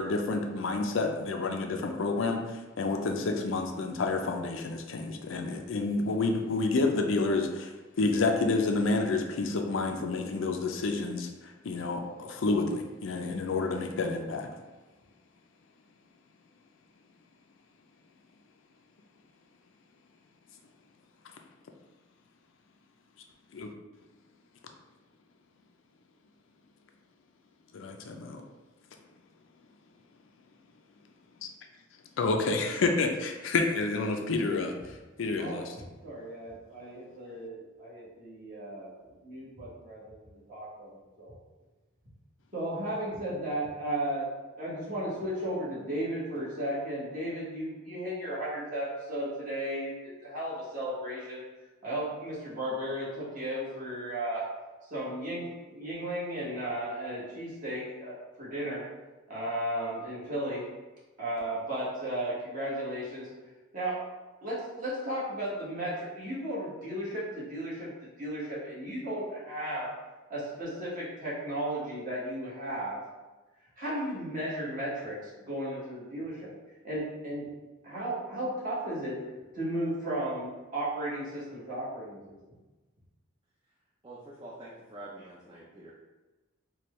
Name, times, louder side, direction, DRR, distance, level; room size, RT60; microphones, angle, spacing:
voice 1, 0.0-7.7 8.0-14.5 23.5-23.7 27.7-28.4 31.4-31.5 32.2-35.7, left 3 dB, 65° left, 3 dB, 0.4 m, -29 dB
voice 2, 36.0-38.9 39.2-41.3 42.5-44.3 44.6-51.4 51.8-54.4 54.8-58.8 59.3-60.7 61.2-63.3 63.7-64.0 64.4-69.9 70.3-73.0 73.8-76.5 76.8-77.5 77.8-79.2 79.5-82.4, right 1 dB, 40° right, -8 dB, 1.4 m, -35 dB
voice 3, 84.0-85.9, right 1 dB, 25° right, -6 dB, 0.5 m, -46 dB
4.3 x 2.3 x 3.1 m, 1.2 s
head